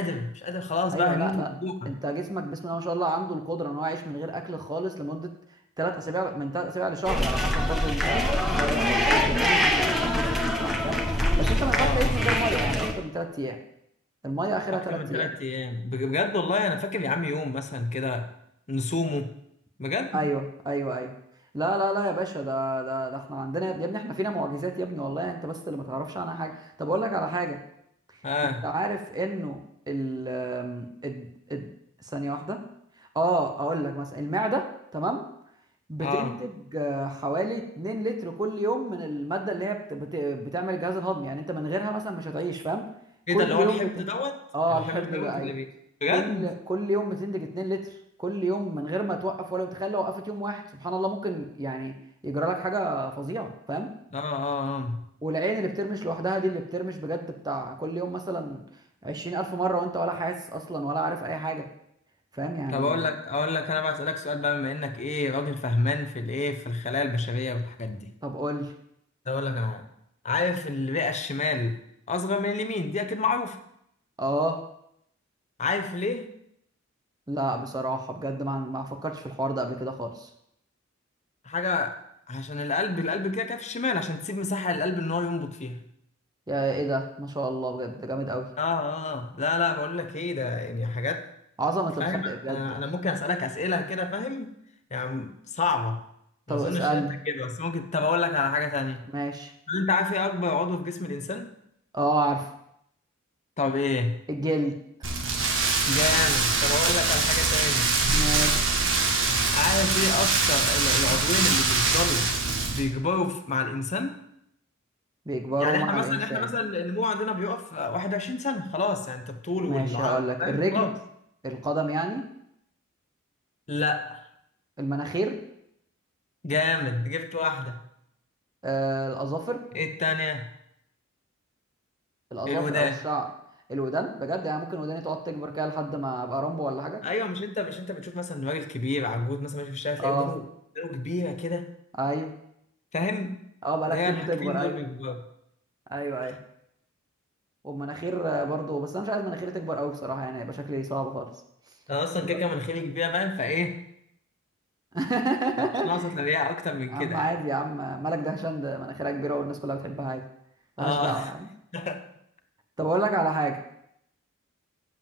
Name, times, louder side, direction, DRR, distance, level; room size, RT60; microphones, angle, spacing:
voice 1, 0.0-1.9 11.7-12.3 14.9-18.3 18.7-19.3 19.8-20.2 28.2-28.6 36.0-36.3 43.3-44.4 44.7-45.7 46.0-46.5 54.1-55.0 62.7-68.1 69.3-69.8 70.2-71.8 72.1-73.6 75.6-76.3 81.4-85.8 88.6-91.3 92.0-92.2 92.5-94.5 94.9-96.0 96.5-99.0 99.7-101.5 103.6-104.2 105.9-107.9 109.5-112.3 112.7-114.2 115.6-120.9 123.7-124.2 126.4-127.8 129.7-130.5 132.5-133.0 137.0-140.4 140.7-141.7 142.9-143.4 143.9-145.2 151.9-153.8 155.8-157.3 160.8-161.3 161.7-162.0, left 3 dB, 35° left, 8 dB, 0.9 m, -28 dB
voice 2, 0.9-1.5 1.9-5.3 5.8-11.0 11.4-13.6 14.2-15.3 20.1-21.1 21.5-27.6 28.6-29.6 29.9-31.7 32.1-32.6 33.1-35.2 35.9-42.8 43.3-44.1 44.5-45.5 46.1-47.8 48.2-51.9 52.2-53.9 55.2-58.6 59.0-61.7 62.3-63.1 68.2-68.7 74.2-74.6 77.3-80.3 86.5-88.5 91.6-92.8 96.5-97.1 99.1-99.5 101.9-102.5 104.3-104.7 108.1-108.7 115.3-116.5 119.6-120.9 121.4-122.2 124.8-125.4 128.6-129.6 132.3-133.3 133.7-137.0 140.0-140.3 142.0-142.3 143.6-144.8 145.9-146.4 147.6-151.3 152.2-152.3 154.9-156.0 156.9-160.2 160.8-161.5 162.8-163.6, right 1 dB, 20° right, 6 dB, 0.9 m, -29 dB
sound 1, 7.0-12.9, left 1 dB, ahead, 1.3 m, -24 dB
Rain, 105.0-112.8, right 3 dB, 70° right, 1.9 m, -23 dB
8.1 x 7.6 x 7.3 m, 0.74 s
head